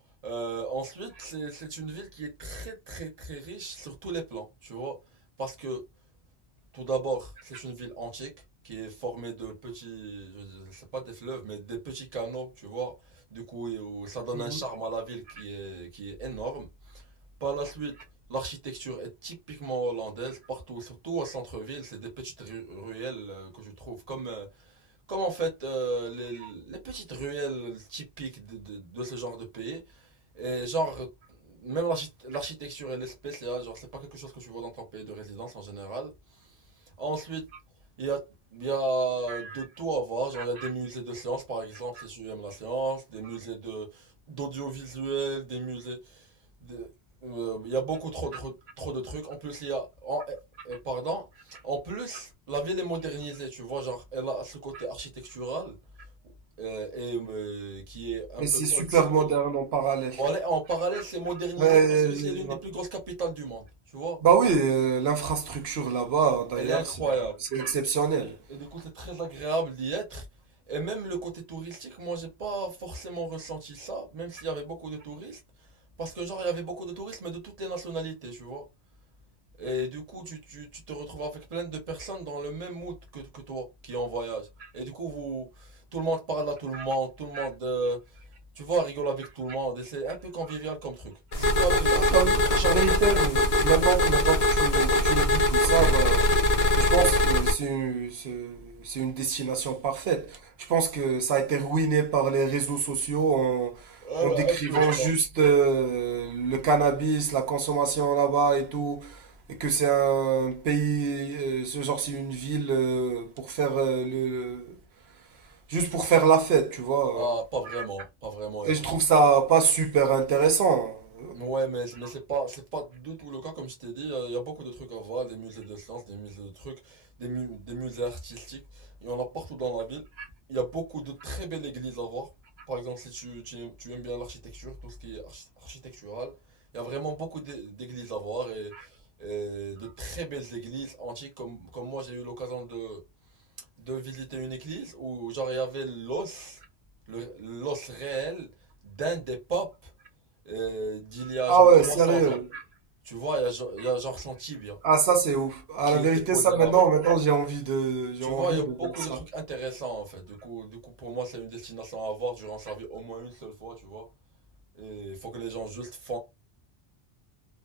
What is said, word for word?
Euh, ensuite, c'est c'est une ville qui est très très très riche sur tous les plans, tu vois. Parce que tout d'abord, c'est une ville antique qui est formée de petits, je sais pas des fleuves, mais des petits canaux, tu vois. Du coup, et où ça donne un Mhm. charme à la ville qui est, qui est énorme. Par la suite, l'architecture est typiquement hollandaise partout, surtout au centre-ville. C'est des petites ru- ruelles euh, que je trouve comme, euh, comme en fait euh, les, les petites ruelles typiques de, de- de ce genre de pays. Et genre, même l'archi- l'architecture elle est spéciale, genre c'est pas quelque chose que tu vois dans ton pays de résidence en général. Ensuite, il y a, il y a de tout à voir, genre il y a des musées de sciences par exemple, si tu aimes la science, des musées de d'audiovisuel, des musées de- euh, il y a beaucoup trop, trop, trop de trucs. En plus, il y a, en, euh, pardon, en plus, la ville est modernisée, tu vois, genre elle a ce côté architectural euh, et euh, qui est un Et peu c'est super au-dessus de. moderne en parallèle. Voilà, en parallèle, c'est modernisé parce que c'est l'une des Ouais, plus grosses capitales du monde, tu vois. bah oui, euh, l'infrastructure là-bas, Elle est d'ailleurs, c'est incroyable. c'est exceptionnel. Et du coup, c'est très agréable d'y être. Et même le côté touristique, moi, j'ai pas forcément ressenti ça, même s'il y avait beaucoup de touristes. Parce que, genre, il y avait beaucoup de touristes, mais de toutes les nationalités, tu vois. Et du coup, tu, tu, tu te retrouves avec plein de personnes dans le même mood que, que toi, qui est en voyage. Et du coup, vous, tout le monde parle à tout le monde, tout le monde, euh, tu vois, rigole avec tout le monde. Et c'est un peu convivial comme truc. Et toi, tu t'as- Comme Charité, maintenant, maintenant que tu, tu me dis tout ça, bah, je pense que c'est une, c'est- c'est une destination parfaite. Je pense que ça a été ruiné par les réseaux sociaux en, en euh, un peu, je décrivant pense. juste euh, le cannabis, la consommation là-bas et tout, et que c'est un pays, euh, ce genre c'est une ville euh, pour faire euh, le, juste pour faire la fête, tu vois. Ah, pas vraiment, pas vraiment. Et je trouve ça pas super intéressant. Ouais, mais, mais c'est pas, c'est pas du tout le cas, comme je t'ai dit. euh, Il y a beaucoup de trucs à voir, des musées de sciences, des musées de trucs, des, mu- des musées artistiques. Il y en a partout dans la ville. Il y a beaucoup de très belles églises à voir. Par exemple, si tu, tu, aimes tu aimes bien l'architecture, tout ce qui est archi- architectural, il y a vraiment beaucoup d'é- d'églises à voir et, et de très belles églises antiques. Comme, comme moi, j'ai eu l'occasion de, de visiter une église où genre il y avait l'os, le- l'os réel d'un des papes euh, d'il y a Ah genre ouais, trois cents ans. sérieux. Tu vois, il y a, genre- il y a genre son tibia Ah ça c'est ouf. Ah la qui est vérité ça déposé là-bas. maintenant, maintenant j'ai envie de j'ai Tu vois, il y envie a de voir beaucoup de ça. trucs intéressants en fait. Du coup, du coup pour moi, c'est une destination à voir durant sa vie au moins une seule fois, tu vois. Et il faut que les gens juste font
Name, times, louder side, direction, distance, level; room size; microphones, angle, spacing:
voice 1, 0.2-4.9 5.4-5.8 6.7-8.3 8.6-17.0 17.4-17.9 18.3-24.8 25.1-30.1 30.3-31.1 31.4-36.1 37.0-37.4 38.0-38.3 38.5-46.3 46.6-46.9 47.2-50.4 50.6-55.7 56.6-59.3 60.2-61.8 62.1-63.6 63.9-64.2 66.6-67.5 68.5-70.3 70.7-75.4 76.0-78.6 79.6-84.5 84.7-88.0 88.6-92.2 92.5-92.8 104.0-105.1 117.1-118.9 121.3-130.0 130.5-132.3 132.7-136.4 136.7-143.0 143.8-146.6 147.1-148.5 148.8-149.9 150.4-152.4 153.0-154.8 155.9-156.8 158.2-164.1 164.7-166.2, right 3 dB, 35° right, 0.8 m, -34 dB
voice 2, 58.4-60.2 61.6-62.6 64.2-67.0 67.5-68.4 86.7-86.8 87.4-87.5 91.9-96.4 96.7-100.4 100.7-109.2 109.5-114.8 115.7-117.4 117.7-117.8 118.6-121.4 151.5-152.5 154.8-159.2, right 6 dB, 65° right, 0.9 m, -24 dB
sound 1, 91.3-97.5, left 1 dB, 45° left, 0.6 m, -22 dB
2.6 x 2.2 x 2.3 m
omnidirectional pair, 1.2 m